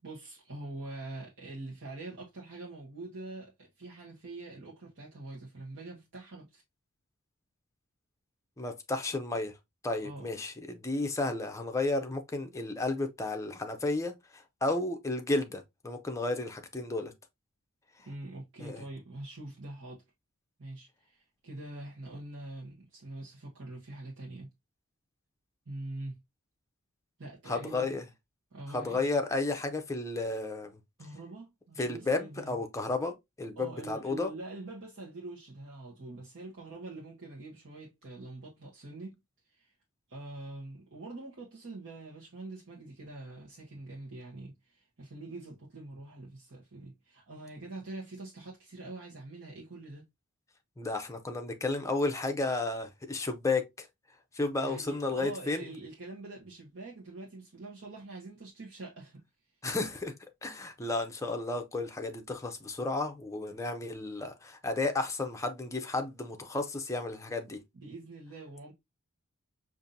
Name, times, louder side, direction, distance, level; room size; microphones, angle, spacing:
voice 1, 0.0-6.6 10.0-10.3 18.0-20.0 20.6-24.5 25.7-26.2 27.2-28.0 28.5-29.1 31.0-32.6 33.6-39.2 39.4-39.7 40.1-50.1 54.6-59.2 67.8-68.7, right 2 dB, 60° right, 1.1 m, -44 dB
voice 2, 8.6-9.5 9.8-17.1 18.6-18.8 27.5-28.0 28.7-30.7 31.8-34.3 50.8-53.9 54.3-55.7 59.6-60.1 60.4-67.6, left 2 dB, 15° left, 0.6 m, -32 dB
5.4 x 2.6 x 2.6 m
head